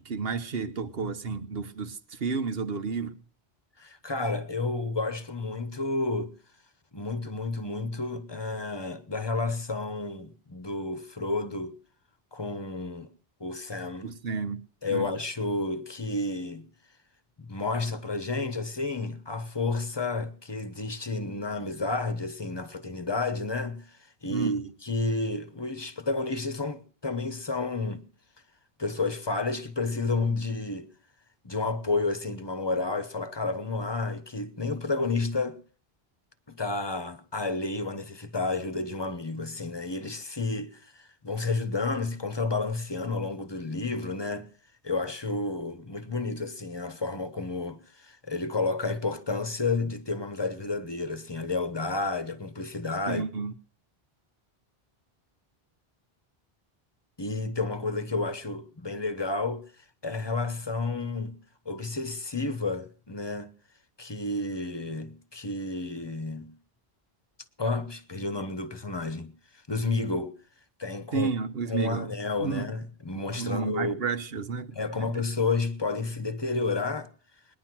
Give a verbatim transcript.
que mais te tocou, assim, do- dos filmes ou do livro? Cara, eu gosto muito, muito, muito, muito é, da relação do Frodo com o O Sam. Sam, Eu né? acho que mostra pra gente, assim, a força que existe na amizade, assim, na fraternidade, né? E Hum, que os protagonistas são, também são pessoas falhas que precisam de, de um apoio, assim, de uma moral e fala, cara, vamos lá, e que nem o protagonista tá alheio a necessitar a ajuda de um amigo, assim, né? E eles se vão se ajudando, se contrabalanceando ao longo do livro, né? Eu acho muito bonito, assim, a forma como ele coloca a importância de ter uma amizade verdadeira, assim, a lealdade, a cumplicidade. sim. E tem uma coisa que eu acho bem legal, é a relação obsessiva, né? Que, que Ó, perdi o nome do personagem. Do Sméagol. Tem com, Sim, o com o Sméagol. anel, Hum, né? o My Mostrando Precious, né? é, como as pessoas podem se deteriorar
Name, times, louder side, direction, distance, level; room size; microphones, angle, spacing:
voice 1, 0.0-3.2 14.0-14.6 14.9-15.1 24.3-24.6 53.1-53.5 71.1-72.1 72.4-72.7 73.1-75.2, right 5 dB, 70° right, 1.3 m, -31 dB
voice 2, 3.8-6.3 6.9-11.7 12.3-13.1 13.4-14.1 14.8-16.7 17.4-28.0 28.8-30.9 31.4-35.6 36.5-44.5 44.8-53.3 57.2-59.7 60.0-61.4 61.6-63.5 64.0-66.5 67.6-69.3 69.7-70.4 70.8-71.3 71.7-74.0 74.7-77.1, left 3 dB, 25° left, 1.0 m, -31 dB
20.5 x 10.5 x 6.1 m
omnidirectional pair, 1.0 m